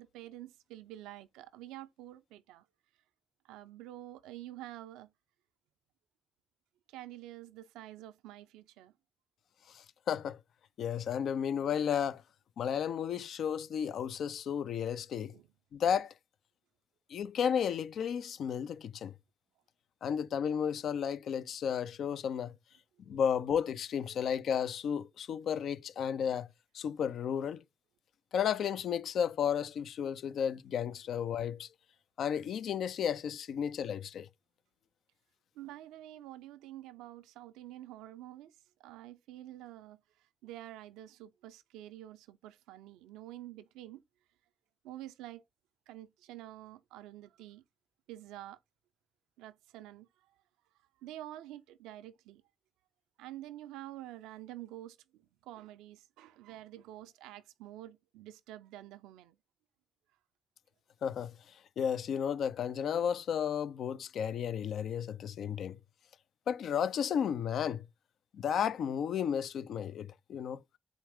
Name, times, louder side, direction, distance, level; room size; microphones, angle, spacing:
voice 1, 0.0-2.7 3.4-5.1 6.9-8.9 15.3-15.5 23.0-23.2 24.1-24.3 35.6-38.5 38.8-44.0 44.8-45.4 45.9-47.6 48.1-48.6 49.4-50.3 51.0-52.4 53.2-59.3, right 14 dB, 90° right, 0.3 m, -48 dB
voice 2, 9.7-10.4 10.8-12.2 12.6-15.3 15.7-16.1 17.1-19.1 20.0-22.5 23.1-26.5 26.7-27.6 28.3-31.7 32.2-34.3 61.0-61.3 61.8-65.8 66.5-67.8 68.3-70.6, left 8 dB, 75° left, 0.3 m, -33 dB
4.2 x 2.5 x 3.4 m
hypercardioid pair, 45°, 0 cm